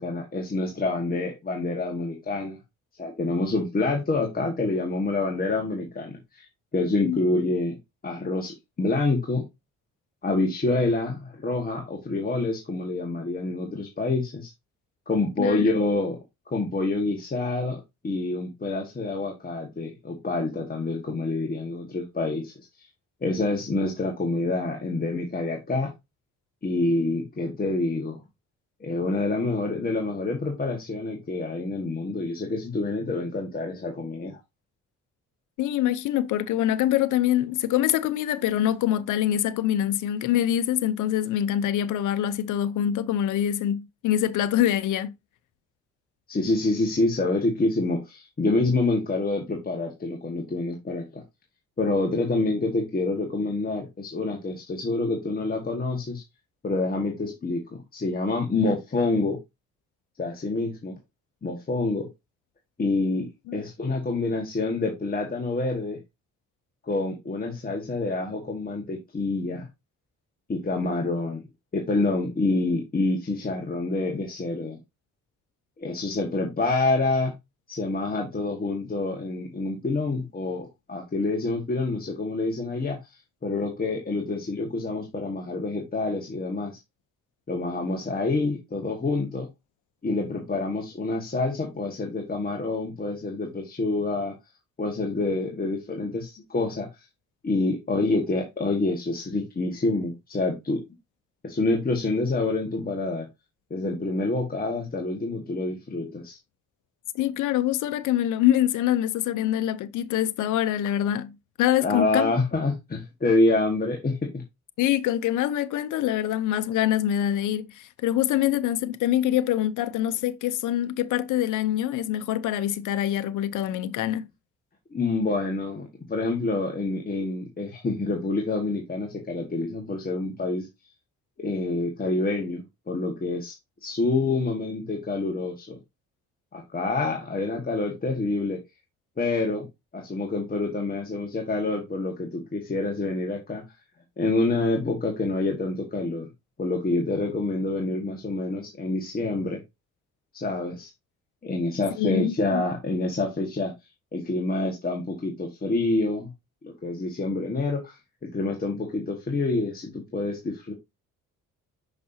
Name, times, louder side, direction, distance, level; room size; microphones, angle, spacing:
voice 1, 0.0-2.6 3.0-6.5 6.7-7.8 8.0-9.4 10.2-14.5 15.1-16.2 16.5-22.5 22.8-22.9 23.2-25.9 26.6-28.2 28.8-34.4 46.3-51.2 51.8-56.2 56.6-59.4 60.2-60.9 61.4-62.1 62.8-66.0 66.8-69.7 70.5-71.4 71.7-74.8 75.8-77.3 77.7-83.0 83.4-86.8 87.5-89.5 90.0-94.3 94.8-96.9 97.4-100.8 101.4-103.3 103.7-106.4 111.8-114.4 124.9-130.7 131.4-133.5 133.8-135.8 136.5-138.6 139.2-139.7 139.9-143.6 144.2-146.3 146.6-149.6 150.3-150.9 151.4-153.7 154.1-156.3 156.6-160.7, left 2 dB, 30° left, 1.7 m, -27 dB
voice 2, 15.4-15.7 35.6-45.1 63.5-63.6 107.1-112.3 114.8-124.3 152.0-152.6, left 11 dB, 80° left, 0.7 m, -25 dB
5.9 x 5.7 x 2.8 m
cardioid pair, 90°, 30 cm